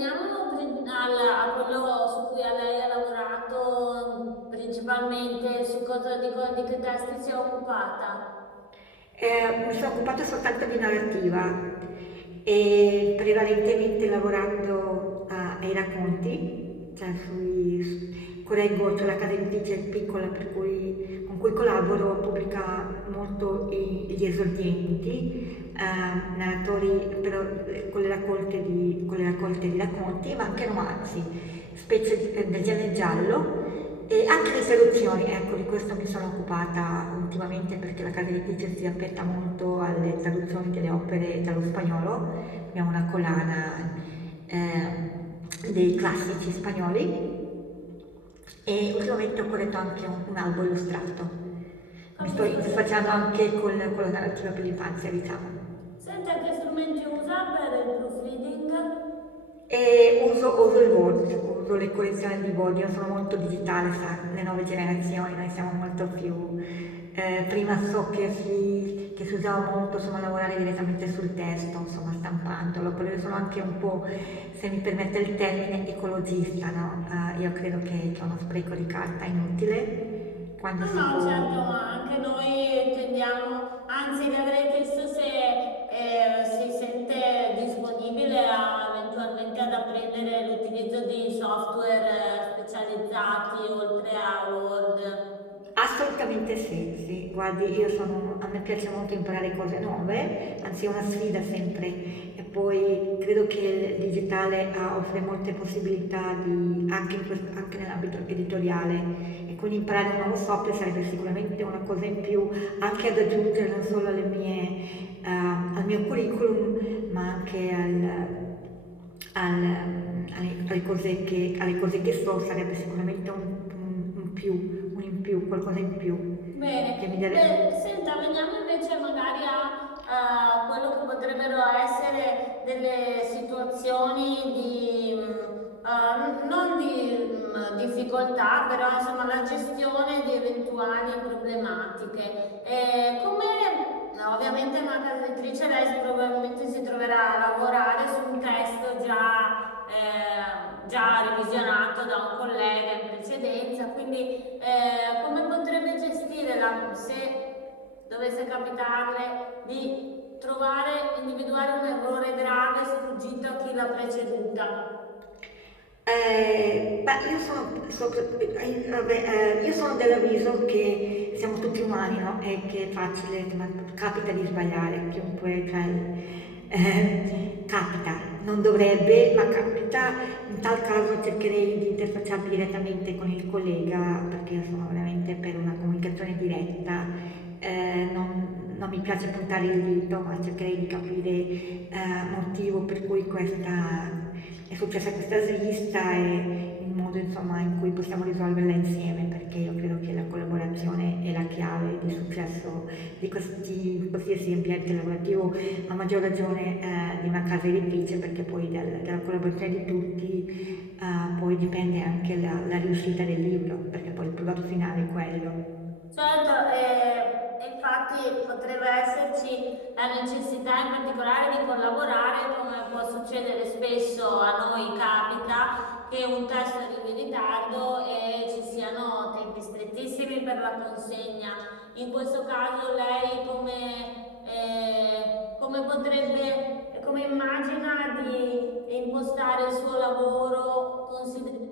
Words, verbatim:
Al, a quello su cui lei ha lavorato principalmente, su cosa, di, di che testi si è occupata? Eh, mi sono occupata soltanto di narrativa e prevalentemente lavorando uh, ai racconti, cioè sui, correggo, cioè la casa editrice piccola per cui, con cui collaboro pubblica molto i, gli esordienti, Uh, narratori però, con, le raccolte di, con le raccolte di racconti, ma anche romanzi, specie eh, del genere giallo e anche le traduzioni. Ecco, di questo mi sono occupata ultimamente perché la casa editrice si appetta molto alle traduzioni delle opere dallo spagnolo. Abbiamo una collana eh, dei classici spagnoli e ultimamente ho corretto anche un, un albo illustrato. Mi sto facendo anche con, con la narrativa per l'infanzia, diciamo. Senta, che strumenti usa per il proofreading? E uso, uso il Word, uso le collezioni di Word, io sono molto digitale, sa, le nuove generazioni, noi siamo molto più... Eh, prima so che si, che si usava molto, insomma, lavorare direttamente sul testo, insomma, stampandolo, però io sono anche un po', se mi permette il termine, ecologista, no? Uh, io credo che, che è uno spreco di carta inutile. Quando no, no, certo, ma anche noi tendiamo, anzi le avrei chiesto se eh, si sente disponibile a, eventualmente ad apprendere l'utilizzo di software specializzati oltre a Word. Assolutamente sì, sì, guardi, io sono, a me piace molto imparare cose nuove, anzi è una sfida sempre, e poi credo che il digitale ha, offre molte possibilità di, anche, anche nell'ambito editoriale, e quindi imparare un nuovo software sarebbe sicuramente una cosa in più, anche ad aggiungere non solo alle mie, uh, al mio curriculum, ma anche al... Al, alle, alle, cose che, alle cose che so, sarebbe sicuramente un, un, un più, un in più, qualcosa in più. Bene, che mi dare... Beh, senta, veniamo invece magari a, a quello che potrebbero essere delle situazioni di, uh, non di um, difficoltà, però insomma la gestione di eventuali problematiche. E come No, ovviamente una casa editrice lei probabilmente si troverà a lavorare su un testo già, eh, già revisionato da un collega in precedenza, quindi eh, come potrebbe gestire, la, se dovesse capitarle, di trovare, individuare un errore grave sfuggito a chi l'ha preceduta? Eh, beh, io sono, so, eh, vabbè, eh, io sono dell'avviso che siamo tutti umani, no? E che è facile, ma capita di sbagliare, chiunque, cioè, eh, capita, non dovrebbe, ma capita. In tal caso cercherei di interfacciarmi direttamente con il collega, perché io sono veramente per una comunicazione diretta, eh, non, non mi piace puntare il dito, ma cercherei di capire il eh, motivo per cui questa... è successa questa svista e il modo, insomma, in cui possiamo risolverla insieme, perché io credo che la collaborazione è la chiave di successo di questi, qualsiasi ambiente lavorativo, a maggior ragione eh, di una casa editrice, perché poi dal, dalla collaborazione di tutti eh, poi dipende anche la, la riuscita del libro, perché poi il prodotto finale è quello. Certo, eh, infatti potrebbe esserci la necessità in particolare di collaborare, come può succedere spesso a noi capita, che un testo arrivi in ritardo e ci siano tempi strettissimi per la consegna. In questo caso lei come, eh, come potrebbe, come immagina di impostare il suo lavoro considerando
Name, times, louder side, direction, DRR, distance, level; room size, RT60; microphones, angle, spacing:
voice 1, 0.0-4.2 4.5-8.2 52.2-52.7 56.1-58.9 80.8-85.6 85.9-95.2 126.5-127.0 127.3-127.6 127.8-129.7 130.1-135.5 135.8-143.8 144.1-149.6 149.9-154.3 154.6-157.3 158.1-159.4 159.6-159.9 160.4-164.8 216.2-219.6 220.0-225.8 226.1-231.6 231.9-234.1 234.4-235.3 235.6-236.6 236.9-241.5, equal, 70° left, 0 dB, 6.8 m, -27 dB
voice 2, 8.8-11.6 11.9-16.4 17.0-45.0 45.6-47.2 48.7-51.4 51.9-55.6 59.7-79.9 80.6-81.5 95.8-118.4 119.3-124.7 124.9-126.3 127.0-127.4 165.4-165.7 166.1-215.6, right 1 dB, 10° right, 0 dB, 4.0 m, -27 dB
29.5 x 26.0 x 6.3 m, 2.4 s
head